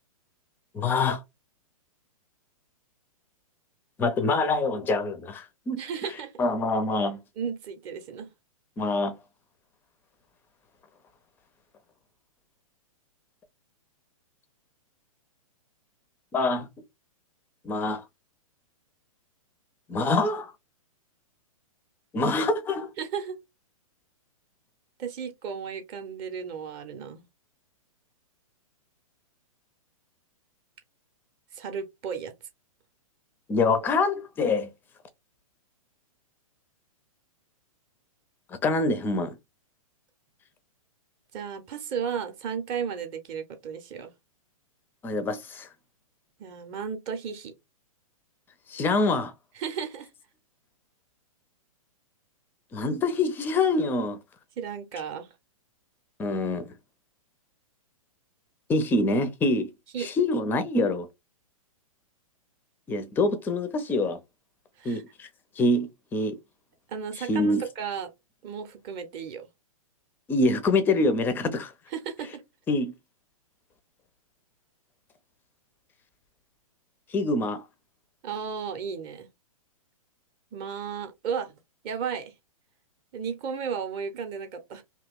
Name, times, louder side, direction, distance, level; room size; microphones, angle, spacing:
voice 1, 0.7-1.2 4.0-5.8 6.4-7.2 8.8-9.2 16.3-16.7 17.6-18.0 19.9-20.5 22.1-22.9 33.5-34.7 38.6-39.4 45.0-45.7 48.7-49.3 52.7-54.2 56.2-56.7 58.7-59.7 60.0-61.1 62.9-64.2 64.8-65.3 65.6-66.4 67.3-67.6 70.3-71.7 72.7-72.9 77.1-77.6, left 2 dB, 10° left, 0.4 m, -25 dB
voice 2, 5.8-6.4 7.4-8.3 23.0-23.4 25.0-27.3 31.5-32.3 41.3-44.1 46.4-47.5 49.5-50.1 54.6-55.3 59.9-60.1 64.8-65.0 66.9-68.1 68.4-69.5 71.9-72.4 78.2-79.3 80.5-81.5 81.8-82.3 83.1-84.8, right 7 dB, 30° right, 0.6 m, -34 dB
2.9 x 2.2 x 3.4 m
figure-of-eight pair, 110°, 18 cm